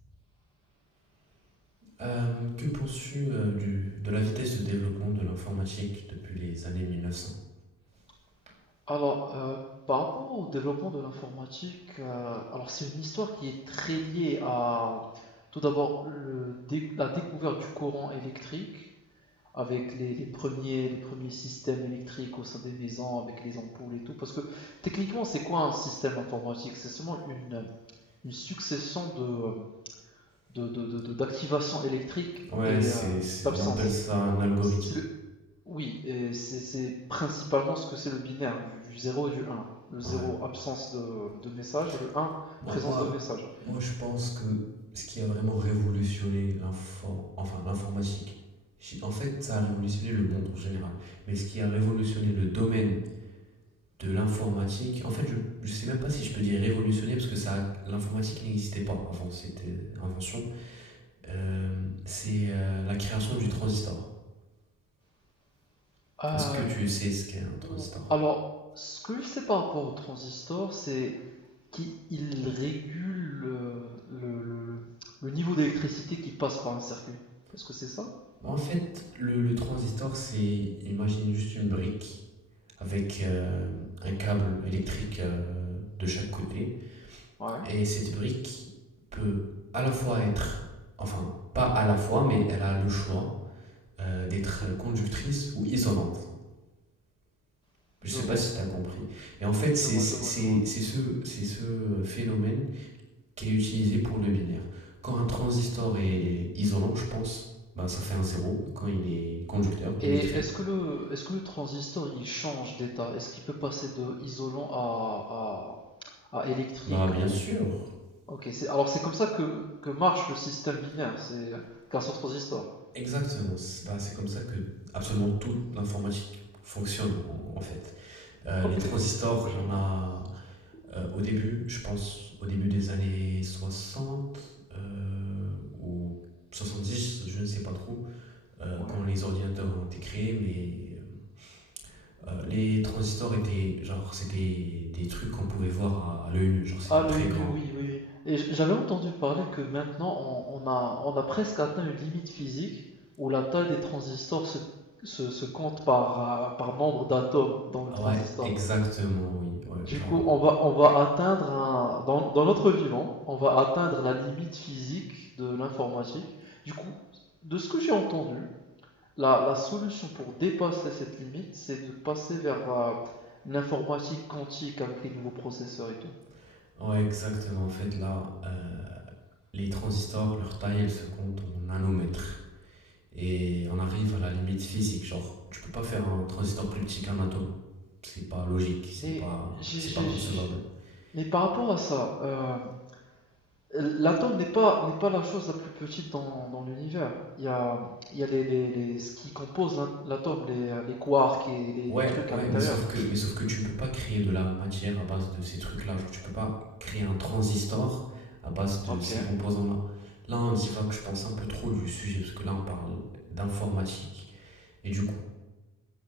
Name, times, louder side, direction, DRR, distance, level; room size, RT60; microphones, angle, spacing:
voice 1, 2.0-7.3 8.5-8.6 32.5-35.0 40.0-40.3 41.9-42.0 42.6-48.3 48.8-53.3 54.0-64.1 66.3-68.1 78.4-82.2 82.8-87.3 87.6-88.7 89.1-89.4 89.7-90.6 91.0-96.3 98.0-102.9 103.4-107.4 107.7-110.4 110.9-111.0 116.9-117.9 118.5-118.6 122.9-126.3 126.6-136.2 136.5-147.5 157.9-160.3 176.3-179.0 179.5-187.6 188.0-191.2 201.9-215.2, right 1 dB, 20° right, -3 dB, 6.4 m, -31 dB
voice 2, 8.9-9.6 9.9-18.9 19.5-27.7 28.2-29.6 30.5-32.3 32.6-33.1 33.4-33.9 34.6-34.9 35.7-43.6 66.2-66.6 67.6-68.4 68.8-71.1 71.7-74.8 75.2-77.2 77.5-78.1 87.4-87.7 98.1-98.4 99.9-100.6 110.0-115.8 116.3-117.4 118.3-121.6 121.9-122.7 128.8-129.0 129.4-129.6 130.7-130.8 138.8-139.0 146.9-152.8 153.2-154.6 155.0-158.5 159.9-166.9 167.4-168.5 169.2-173.0 173.3-176.1 189.0-189.2 189.6-190.4 191.1-192.7 193.7-201.9 202.3-202.8 208.9-209.3, left 1 dB, 15° left, 1 dB, 1.7 m, -31 dB
13.5 x 9.4 x 7.6 m, 1.1 s
cardioid pair, 160°, 33 cm